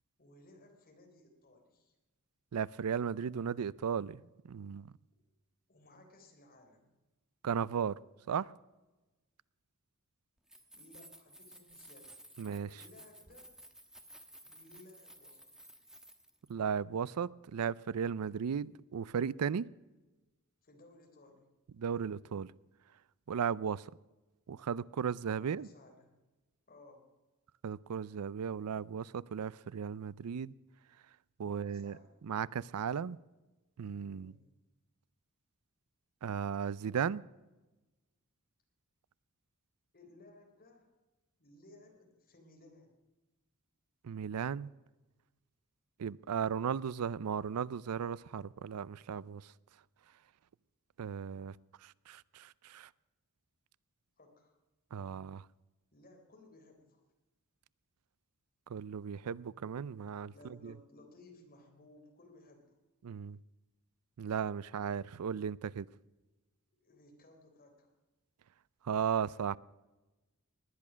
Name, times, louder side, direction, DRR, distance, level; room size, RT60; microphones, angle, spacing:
voice 1, 0.2-1.9 5.7-6.9 10.7-12.2 12.7-13.6 14.4-15.7 20.6-21.5 25.4-26.1 26.7-27.1 31.4-32.2 34.0-34.5 39.9-40.9 41.4-42.9 54.2-54.6 55.9-57.0 60.3-62.8 66.8-67.9, left 2 dB, 40° left, 2 dB, 3.6 m, -59 dB
voice 2, 2.5-4.2 4.5-4.9 7.4-8.0 8.3-8.5 12.4-12.7 16.5-19.7 21.8-22.5 23.3-23.9 24.5-25.7 27.6-30.5 31.4-31.9 32.2-33.2 33.8-34.3 36.2-37.2 44.0-44.7 46.0-49.4 51.0-51.5 51.8-52.9 54.9-55.4 58.7-60.3 60.6-60.7 63.0-63.4 64.2-65.9 68.8-69.6, right 7 dB, 85° right, 22 dB, 0.4 m, -36 dB
Keys jangling, 10.4-16.5, right 1 dB, 5° right, 1.2 m, -56 dB
19.5 x 11.0 x 6.2 m, 1.1 s
head